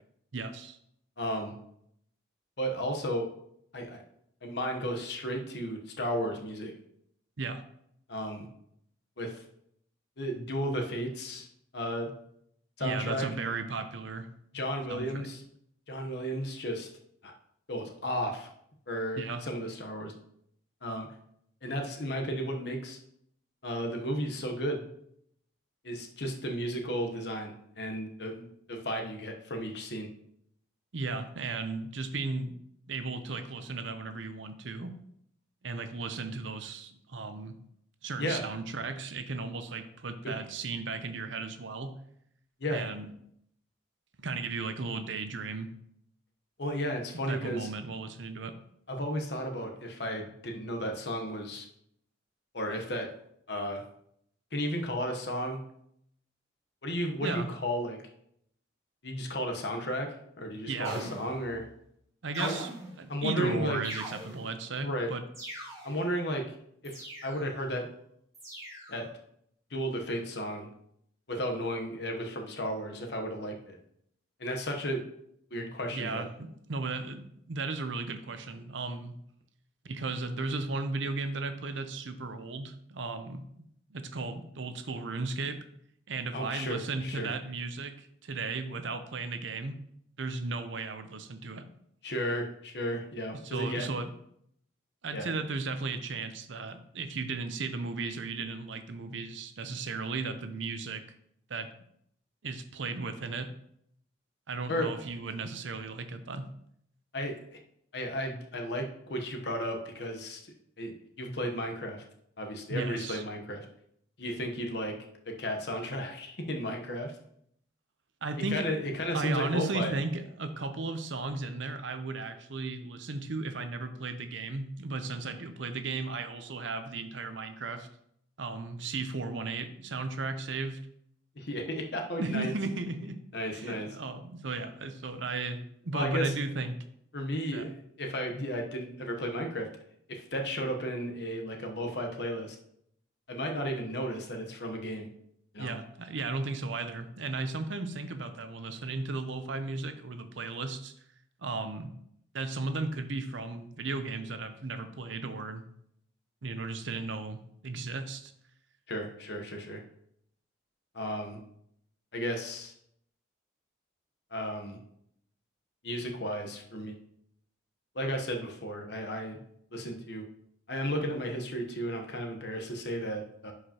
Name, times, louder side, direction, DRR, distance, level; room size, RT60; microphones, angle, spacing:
voice 1, 0.3-0.8 7.4-7.6 12.8-14.3 14.9-15.3 19.2-19.4 30.9-32.5 32.9-35.0 35.6-37.6 38.0-41.9 42.7-43.1 44.2-45.7 47.3-48.6 57.2-57.5 60.7-61.0 62.2-65.2 75.9-79.2 79.9-83.4 83.9-85.6 86.1-89.8 90.2-91.7 93.4-94.1 95.0-101.0 101.5-101.7 102.4-103.5 104.5-106.5 112.7-113.2 118.2-118.7 119.1-127.9 128.4-130.8 132.2-133.2 133.5-136.8 137.5-137.7 145.6-150.9 151.4-151.9 152.3-155.6 156.4-158.3, right 3 dB, 75° right, 9 dB, 0.7 m, -35 dB
voice 2, 1.2-1.6 2.6-3.3 3.7-4.0 4.4-6.7 8.1-8.5 9.2-9.4 10.2-11.5 11.7-12.1 12.8-13.3 14.5-15.4 15.9-16.9 17.2-17.3 17.7-18.5 18.9-20.1 20.8-21.1 21.6-23.0 23.6-24.9 25.8-30.1 38.2-38.4 40.2-40.4 42.6-42.9 46.6-47.7 48.9-51.7 52.5-53.1 53.5-53.8 54.5-55.7 56.8-58.0 59.0-61.7 62.4-62.6 63.1-63.8 64.8-65.1 65.8-66.5 66.8-67.9 68.9-69.1 69.7-70.7 71.3-73.8 74.4-75.1 75.5-76.2 86.3-87.3 92.0-93.9 95.1-95.3 104.7-104.9 107.1-107.6 107.9-112.0 112.4-113.7 114.2-115.0 115.2-117.1 118.4-119.9 131.4-132.5 133.3-134.0 135.9-136.3 137.1-137.7 138.0-139.7 140.1-142.6 143.3-145.1 145.5-145.7 158.9-159.8 160.9-161.4 162.1-162.7 164.3-164.8 165.8-167.0 167.9-169.4 169.7-170.3 170.7-173.5, equal, 60° left, 2 dB, 1.0 m, -34 dB
sound 1, 60.8-61.6 62.3-63.1 63.8-64.6 65.3-66.1 66.8-67.6 68.3-69.0, equal, 15° right, 2.2 m, -42 dB
11.0 x 4.9 x 2.9 m, 0.71 s
head